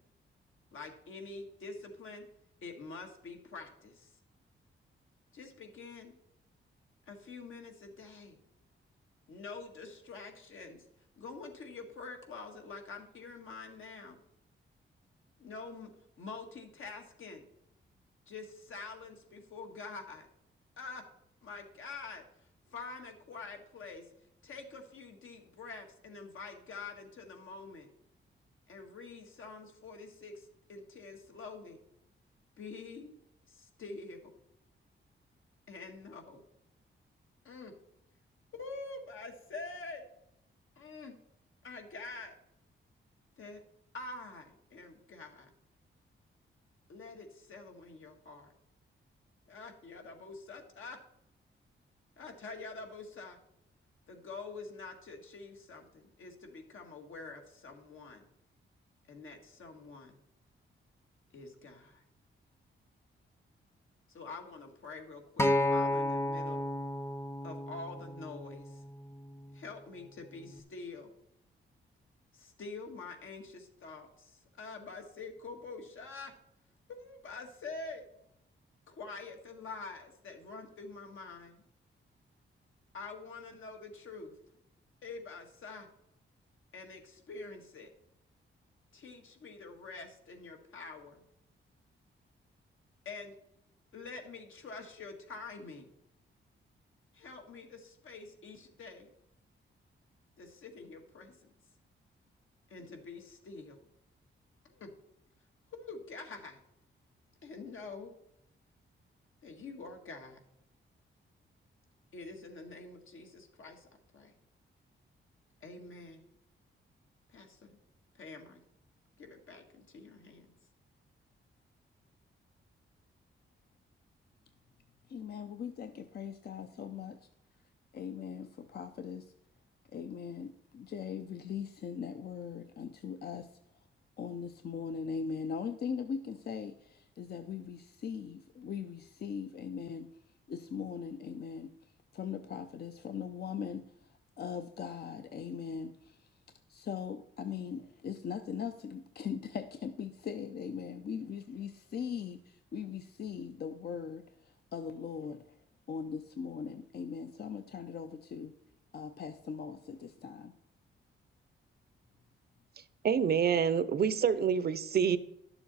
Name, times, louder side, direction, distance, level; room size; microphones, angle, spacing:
voice 1, 0.7-2.3 2.6-4.2 5.3-6.1 7.1-8.4 9.3-10.9 11.2-14.2 15.4-15.9 16.2-17.5 18.3-20.3 20.8-21.0 21.4-22.3 22.7-24.1 24.4-27.9 28.7-31.8 32.6-33.2 33.5-34.3 35.7-36.4 37.5-37.7 38.5-40.1 40.8-41.2 41.6-42.4 43.4-43.6 43.9-45.5 46.9-48.5 49.5-51.0 52.2-53.4 54.1-58.3 59.1-60.2 61.3-62.0 64.1-66.6 67.4-68.8 69.5-71.1 72.3-76.3 76.9-78.1 78.9-81.6 82.9-84.3 85.0-85.9 86.7-87.9 88.9-91.2 93.1-93.3 93.9-95.9 97.1-99.1 100.4-101.5 102.7-103.8 104.6-104.9 105.7-106.6 107.4-108.1 109.4-110.4 112.1-113.9 114.1-114.3 115.6-116.2 117.3-117.8 118.2-118.6 119.2-120.5, left 4 dB, 80° left, 1.7 m, -46 dB
Acoustic guitar, 65.4-69.7 70.5-70.6, left 1 dB, 15° left, 0.6 m, -33 dB
voice 2, 125.1-127.2 127.9-129.3 129.9-133.6 134.2-140.1 140.5-146.3 146.7-155.6 155.9-158.5 158.9-160.5, left 6 dB, 50° left, 0.6 m, -40 dB
voice 3, 163.0-165.2, right 7 dB, 50° right, 0.6 m, -27 dB
11.5 x 7.0 x 4.1 m
cardioid pair, 110°, 21 cm